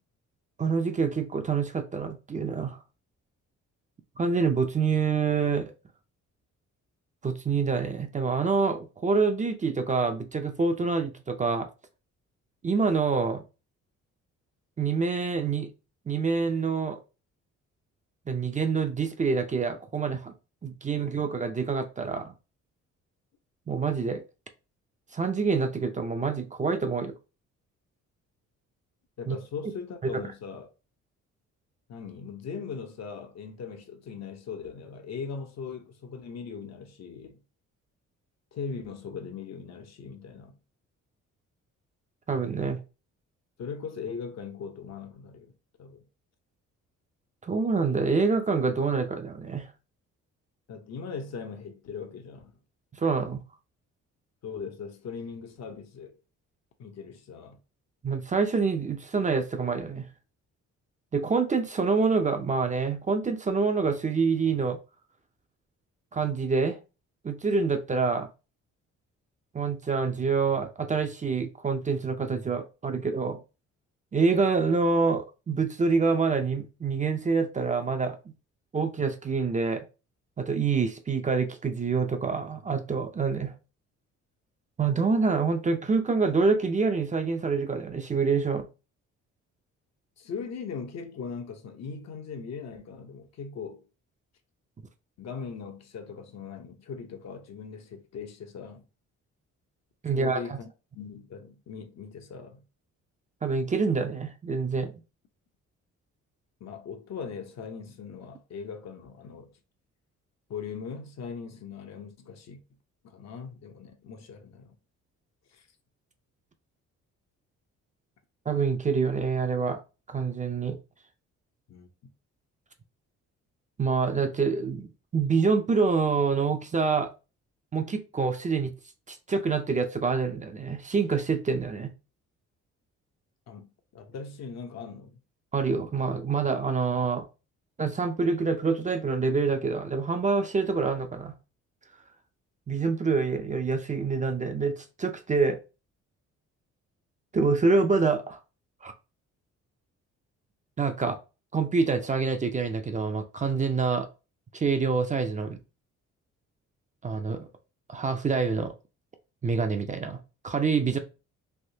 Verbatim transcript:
あの時期は結構楽しかったなっていうな。完全に没入、没入だね。でもあの、コールドデューティーとか、ぶっちゃけフォートナイトとか、今の二面、に二面の、二元のディスプレイだけで、ここまではゲーム業界がでかかったら、もうマジで、三次元になってくるともうマジ怖いと思うよ。だからそうするともうさ、何もう全部のさ、エンタメ一つになりそうだよね。だから映画もそういう、そこで見るようになるし、テレビもそこで見るようになるし、みたいな。多分ね。それこそ映画館に行こうと思わなくなるよ。多分。どうなんだよ。映画館がどうなるかだよね。だって今でさえも減ってるわけじゃん。そうなの。そうです。ストリーミングサービスで見てるしさ。まあ最初に映さないやつとかもあるよね。で、コンテンツそのものが、まあね、コンテンツそのものが スリーディー の感じで映るんだったら、ワンチャン需要、新しいコンテンツの形はあるけど、映画の物撮りがまだに二元性だったら、まだ大きなスクリーンで、あといいスピーカーで聞く需要とか、あと、なんだよ。まあどうなの本当に空間がどれだけリアルに再現されるかだよね、シミュレーション。ツーディー でも結構なんかそのいい感じで見れないかな。でも結構画面の大きさとかその何、距離とかは自分で設定してさ、いや、いい感じに見、見てさ、多分いけるんだよね、全然。まあ音はね、再現するのは映画館のあの、ボリューム再現するのはあれは難しいかな。でもね、もしあるなら。多分いけるよね、あれは、完全に。うん、まあ、だって、ビジョンプロの大きさも結構すでにちちっちゃくなってるやつとかあるんだよね。進化してってんだよね。あ、新しいのなんかあんのあるよ。まあ、まだ、あのーサンプルくらいプロトタイプのレベルだけど、でも販売はしてるところあるのかな。ビジョンプロよりより安い値段で、で、ちっちゃくて、でもそれはまだ、なんか、コンピューターにつなげないといけないんだけど、まあ、完全な軽量サイズの、あの、ハーフダイブのメガネみたいな、軽いビジョン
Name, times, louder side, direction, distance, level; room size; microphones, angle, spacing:
voice 1, 0.6-2.8 4.2-5.7 7.2-11.7 12.6-13.4 14.8-15.7 16.1-17.0 18.3-20.3 20.6-22.3 23.7-24.2 25.1-27.1 29.3-29.4 30.1-30.2 42.3-42.8 47.4-49.7 53.0-53.4 58.0-60.1 61.1-64.8 66.1-66.8 67.2-68.3 69.5-73.4 74.1-78.2 78.7-79.9 80.4-83.5 84.8-88.7 100.0-100.6 103.4-104.9 118.5-119.8 120.1-120.8 123.8-127.1 127.7-128.7 129.1-131.9 135.5-137.3 137.8-141.3 142.7-145.6 147.3-148.4 148.8-148.9 150.8-151.2 151.5-154.1 154.5-155.6 157.0-157.5 157.9-158.7 159.4-160.2 160.4-161.0, right 4 dB, 25° right, 0.5 m, -26 dB
voice 2, 29.2-30.7 31.9-37.4 38.5-40.6 43.6-45.5 45.8-46.0 50.7-52.5 54.4-56.2 56.8-57.6 90.2-93.8 95.2-98.9 100.1-100.7 100.9-102.6 106.6-109.5 110.5-112.6 113.0-114.7 115.5-115.7 121.7-122.1 133.5-135.2, left 5 dB, 60° left, 0.8 m, -39 dB
3.4 x 2.7 x 2.7 m
cardioid pair, 90°, 30 cm